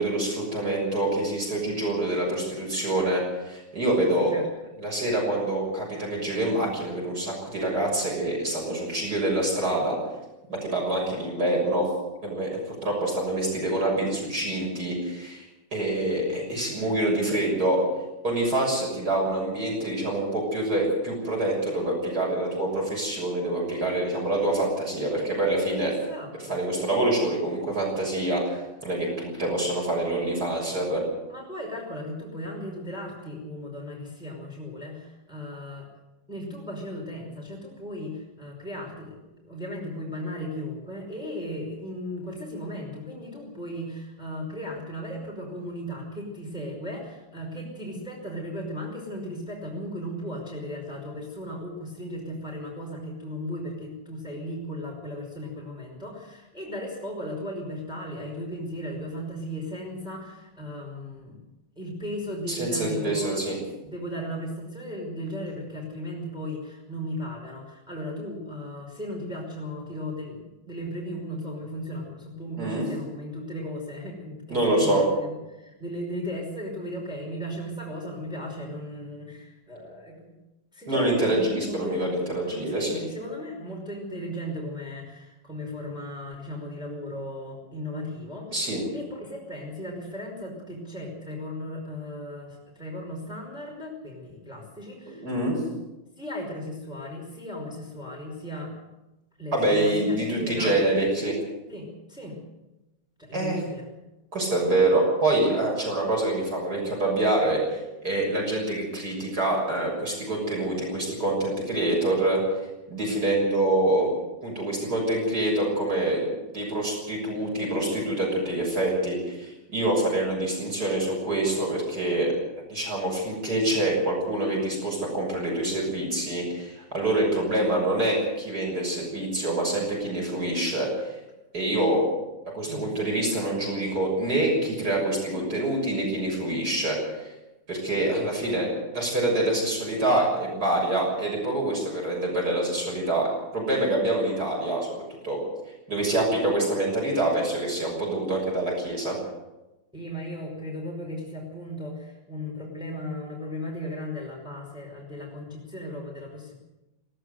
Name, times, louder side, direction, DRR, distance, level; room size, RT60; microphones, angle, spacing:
voice 1, 0.0-4.3 4.8-10.0 10.5-11.9 12.2-12.5 12.8-15.5 15.7-17.8 18.2-25.9 26.5-31.0 62.5-63.6 72.6-72.9 74.5-75.1 80.9-83.0 88.5-88.8 95.2-95.6 99.5-101.4 103.3-103.6 104.3-112.4 112.9-114.1 114.4-116.3 116.5-122.3 122.7-131.2 131.5-132.1 132.5-137.3 137.7-143.3 143.5-145.4 145.9-149.2, right 1 dB, 55° right, -1 dB, 7.2 m, -26 dB
voice 2, 25.8-26.6 31.3-35.9 36.3-61.4 61.8-63.4 63.8-80.4 80.7-82.2 82.4-95.3 96.2-98.7 99.4-100.9 101.7-102.4 103.2-103.8 132.7-132.9 149.9-156.5, left 1 dB, ahead, -2 dB, 5.4 m, -36 dB
19.5 x 18.0 x 8.0 m, 1.0 s
omnidirectional pair, 2.1 m